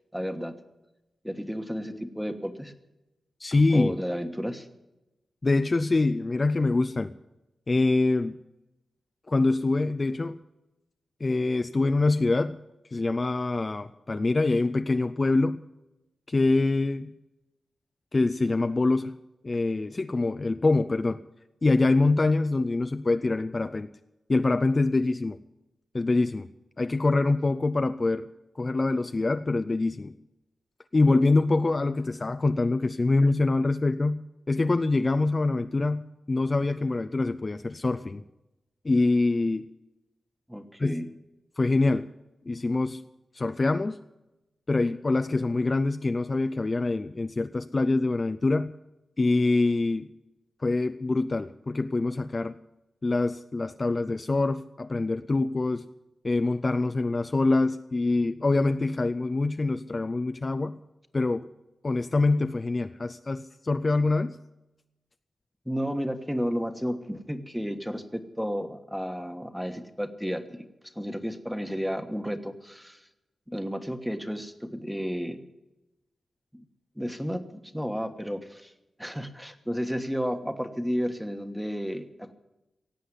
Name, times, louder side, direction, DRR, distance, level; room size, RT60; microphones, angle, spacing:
voice 1, 0.1-0.5 1.2-2.7 3.7-4.7 40.5-41.1 65.6-70.6 70.9-73.0 73.5-75.4 76.5-76.7 77.0-78.7 79.0-82.3, equal, ahead, 9 dB, 1.3 m, -32 dB
voice 2, 3.4-4.0 5.4-7.1 7.7-8.4 9.3-10.4 11.2-12.6 12.9-15.6 16.3-17.1 18.1-19.1 19.4-21.2 21.6-23.9 24.3-25.4 25.9-26.5 26.8-28.3 28.6-30.1 30.9-38.2 38.8-39.7 40.8-41.0 41.6-42.1 42.5-43.0 43.3-44.0 44.7-48.8 49.2-50.1 50.6-52.6 53.0-55.9 56.2-60.8 61.1-61.5 61.8-64.4, left 3 dB, 30° left, 10 dB, 0.5 m, -25 dB
17.0 x 8.4 x 9.8 m, 0.97 s
wide cardioid pair, 120°, 0 cm